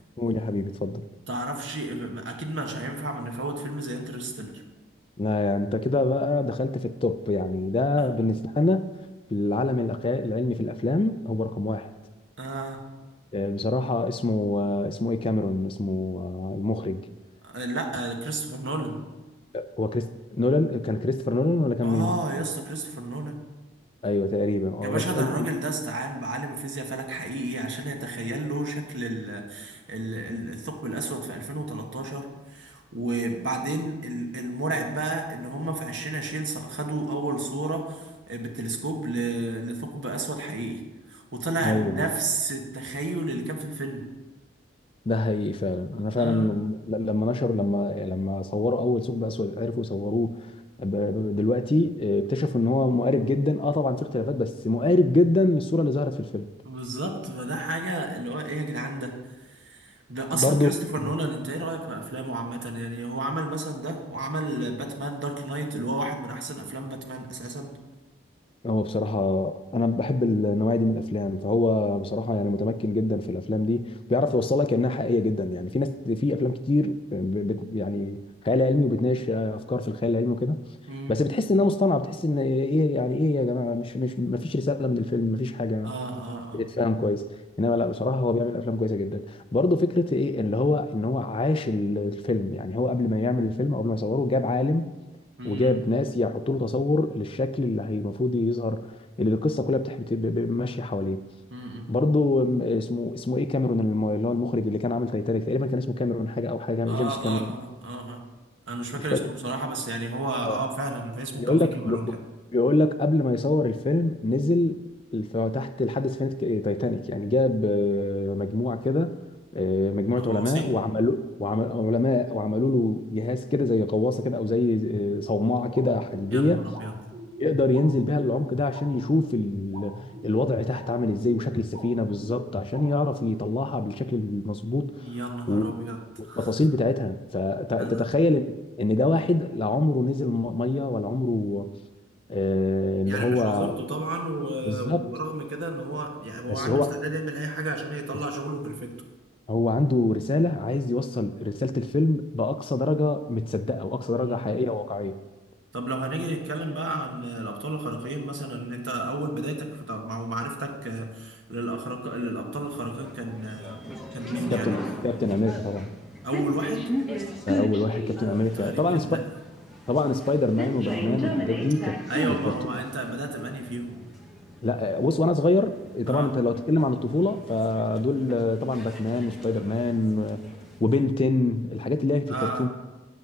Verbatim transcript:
قول يا حبيبي اتفضل. تعرفش، اكيد مش هينفع نفوت فيلم زي انترستيلر. لا يعني انت كده بقى دخلت في التوب، يعني ده بالنسبه لنا في العالم الأق- العلمي في الافلام هو رقم واحد. آه. آه، بصراحه اسمه آه، اسمه ايه، كاميرون اسمه، آه، المخرج. لا، كريستوفر نولان. هو كريست نولان، كان كريستوفر نولان ولا كان مين؟ اه يا اسطى، كريستوفر نولان. ايوه تقريبا، يا اه باشا، بس ده الراجل ده استعان بعالم فيزياء فلك حقيقي عشان يتخيل له شكل ال- ال- ال- الثقب الأسود في ألفين وتلتاشر. وبعدين ال- المرعب بقى إن هم في ألفين وعشرين ص- خدوا أول صورة بالتلسكوب ل- لثقب أسود حقيقي، وطلع ايوه نفس التخيل اللي كان في الفيلم. ده حقيقي فعلا. انا فعلا اه. ل- لما نشر لما لما صوروا اول ثقب اسود عرفوا يصوروه. ب- ب- دلوقتي آه، اكتشفوا ان هو مقارب جدا. اه طبعا في اختلافات بس مقارب جدا للصوره اللي ظهرت في الفيلم. بالظبط، فده حاجة اللي هو إيه يا جدعان ده. ده اصلا برضو كريستوفر نولان، انت ايه رايك في افلامه عامه؟ يعني هو عمل مثلا ده، وعمل باتمان دارك نايت اللي هو واحد من احسن افلام باتمان اساسا. هو بصراحة أنا بحب النوعية دي من الأفلام، فهو بصراحة يعني متمكن جدا في الأفلام دي. بيعرف يوصلها كأنها حقيقية جدا. يعني في ناس في أفلام كتير ب- بت يعني خيال علمي وبتناقش أفكار في الخيال العلمي وكده، بس امم. بتحس إنها مصطنعة. بتحس إن إيه يعني إيه يا جماعة، مش مش ما فيش رسالة من الفيلم، ما فيش اه حاجة اه اه. بتتفهم كويس. إنما لا بصراحة هو بيعمل أفلام كويسة جدا. برضه فكرة إيه اللي هو إن هو عاش الفيلم. يعني هو قبل ما يعمل الفيلم أو قبل ما يصوره جاب عالم وجاب امم. ناس يحطوا له تصور للشكل اللي هي المفروض يظهر، اللي القصه كلها بتح- بت- ب- ب- ماشيه حواليه. امم. برضو اسمه اسمه ايه، كاميرون الم- اللي هو المخرج اللي كان عامل تايتانيك تقريبا كان اسمه كاميرون حاجه او حاجه، اه جيمس كاميرون. اه اه اه. انا مش مش فاكر اسمه فاكر. بصراحه، بس يعني هو اه اه فعلا اسمه كان بيقول فيه لك كاميرون كده. بيقول لك قبل ما يصور الفيلم نزل في تحت لحد سفينه ك- تايتانيك. يعني جاب آه، مجموعه كده، آه، مجموعه علماء غواصين. وعملوا وعمل علماء وعملوا له جهاز كده زي غواصه كده او زي آه، صومعه كده يا حديديه، نهار ابيض. يقدر ينزل بيها العمق ده عشان يشوف ال- الوضع تحت عامل ازاي وشكل السفينه بالظبط عشان يعرف يطلعها بالشكل المظبوط يا نهار و- ابيض. والتفاصيل بتاعتها. آه. فتتخيل ان ده واحد لا عمره نزل م- ميه ولا عمره آه، اللي يعني مش هو وظيفته طبعا، و- بالظبط. ورغم كده ان هو يعني هو بس عنده هو استعداد يعمل اي حاجه عشان يطلع شغله بيرفكتو. هو عنده رساله، عايز يوصل رساله الفيلم باقصى درجه متصدقه واقصى درجه حقيقيه وواقعيه. طب لو هنيجي نتكلم بقى عن الأبطال الخارقين، مثلا إن أنت أول بدايتك في مع معرفتك آه، للأخرق للأبطال الخارقين كان آه، كان مين كابتن يعني؟ كابتن امريكا طبعا. أول واحد؟ اول واحد كابتن امريكا طيب طبعا. سبا... أنت. طبعا سبايدر مان وباتمان والحاجات دي كانت أيوه، ما هو كانت أنت بدأت بأنهي فيهم؟ لا بص وانا صغير طبعا. انت لو آه. تتكلم عن الطفوله فدول طبعا باتمان وسبايدر مان وبنتن، الحاجات اللي هي في الكرتون. آه.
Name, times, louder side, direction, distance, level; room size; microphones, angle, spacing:
voice 1, 0.2-1.0 5.2-8.9 9.3-11.9 13.3-17.1 19.5-22.1 24.0-25.5 41.6-42.1 45.1-56.5 60.3-60.8 61.0-61.1 68.6-80.6 81.1-85.9 86.5-87.3 87.6-94.9 95.4-101.2 101.9-107.5 109.0-109.3 110.5-110.6 111.4-112.2 112.5-119.2 119.5-126.7 127.4-135.2 135.5-135.7 136.2-141.7 142.3-143.8 144.7-145.1 146.5-147.0 149.5-155.2 164.5-165.9 167.5-169.2 169.9-172.0 172.3-172.5 174.6-180.4 180.8-182.7, left 2 dB, 25° left, 0.3 m, -25 dB
voice 2, 1.3-4.6 8.0-8.1 12.4-12.8 17.4-19.0 21.8-23.4 24.8-40.8 41.1-44.0 46.2-46.5 56.6-59.1 59.5-67.7 80.9-81.2 85.8-86.6 95.4-95.8 101.5-101.9 106.9-108.2 108.7-112.0 120.1-120.7 126.3-126.9 135.0-136.0 136.2-136.5 137.8-138.0 143.0-148.9 154.2-154.4 155.7-163.8 164.1-164.7 166.2-166.9 168.5-169.2 172.1-174.0 176.1-176.3 182.3-182.7, right 2 dB, 70° right, 1.5 m, -31 dB
sound 1, 124.9-133.4, equal, 30° right, 3.1 m, -40 dB
London Underground- Euston to Charing Cross, 162.6-181.1, equal, ahead, 0.8 m, -36 dB
9.1 x 5.6 x 7.8 m
head